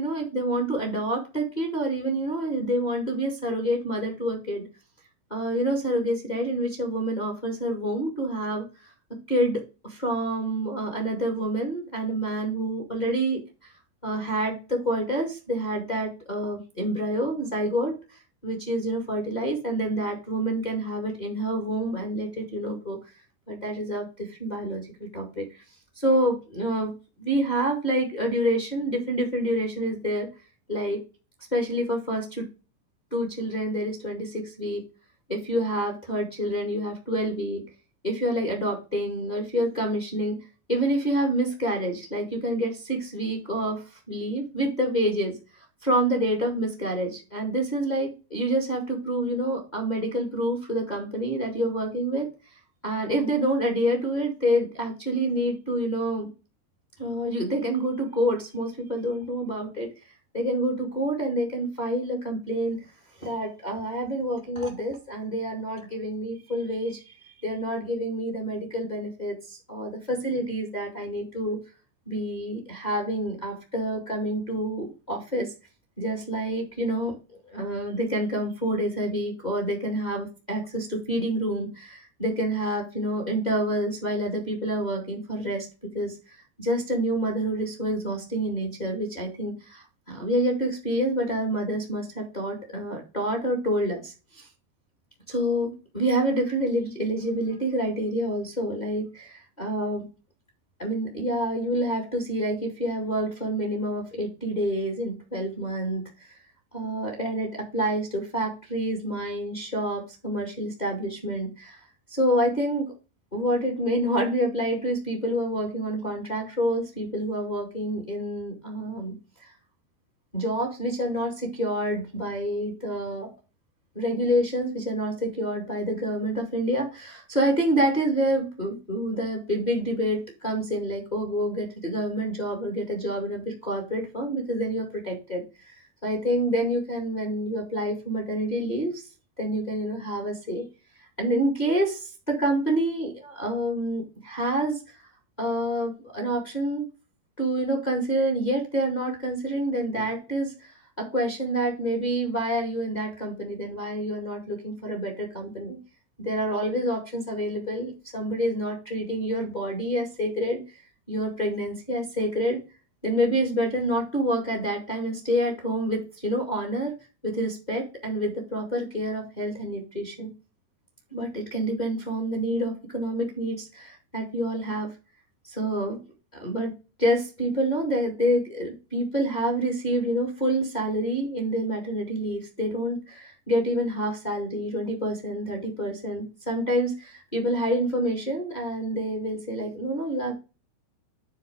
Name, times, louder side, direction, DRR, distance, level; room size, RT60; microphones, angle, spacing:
voice 1, 0.0-4.6 5.3-8.6 9.3-13.7 14.0-17.9 18.4-23.0 23.5-25.4 25.9-26.9 27.2-30.3 30.7-31.0 31.5-32.4 33.1-34.8 35.3-37.6 38.0-40.4 40.7-45.4 45.8-52.3 52.8-56.3 57.0-59.9 60.3-62.8 63.2-71.6 72.0-75.5 76.0-85.7 85.9-86.2 86.6-94.5 95.3-100.0 100.8-106.3 106.7-111.8 112.1-112.9 113.3-119.1 119.4-119.5 120.3-123.3 123.9-135.4 136.0-139.1 139.4-140.6 141.2-145.0 145.4-146.9 147.4-155.8 156.2-160.6 161.1-162.6 163.0-166.9 167.2-170.3 171.1-174.9 175.5-176.0 176.4-176.7 177.0-190.3, right 1 dB, 20° left, 1 dB, 1.2 m, -27 dB
9.2 x 4.0 x 5.2 m, 0.30 s
omnidirectional pair, 4.9 m